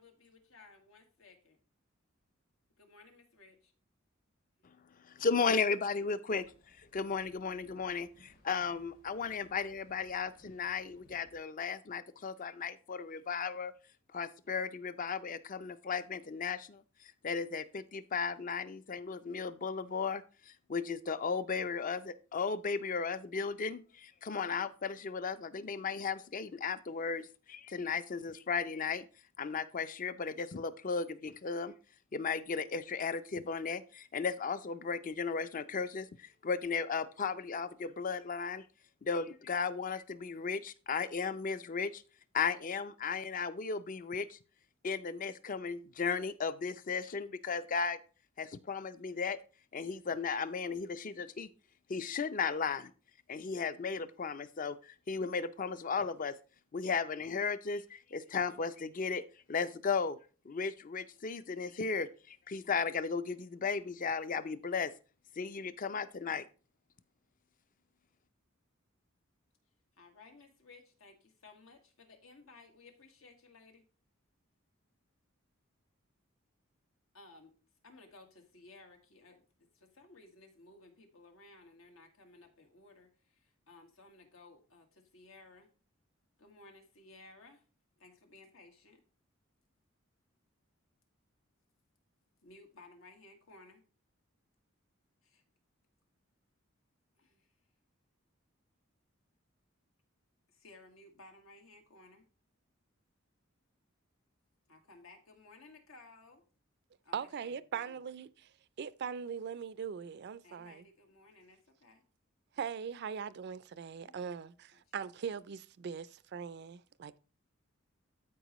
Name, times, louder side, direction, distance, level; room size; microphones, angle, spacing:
voice 1, 0.0-1.6 2.8-3.7 69.9-73.9 77.1-77.5 77.8-85.7 86.4-87.6 88.0-89.0 92.4-93.8 95.2-95.4 97.2-97.5 100.5-102.3 104.7-106.4 107.0-108.0 110.4-112.0 114.0-114.9, left 3 dB, 85° left, 1.8 m, -58 dB
voice 2, 5.0-6.4 6.8-13.7 14.1-16.8 17.2-29.0 29.4-31.7 32.1-38.6 39.0-42.0 42.3-44.4 44.8-48.0 48.4-49.4 49.7-51.5 51.9-52.9 53.3-56.4 56.7-59.2 59.5-60.2 60.5-64.9 65.4-66.4, left 5 dB, 40° left, 0.5 m, -35 dB
sound 1, 6.3-11.4, equal, 65° left, 2.8 m, -65 dB
voice 3, 107.1-108.3 108.8-110.8 112.6-117.2, right 7 dB, 55° right, 0.4 m, -40 dB
13.0 x 4.7 x 3.0 m
head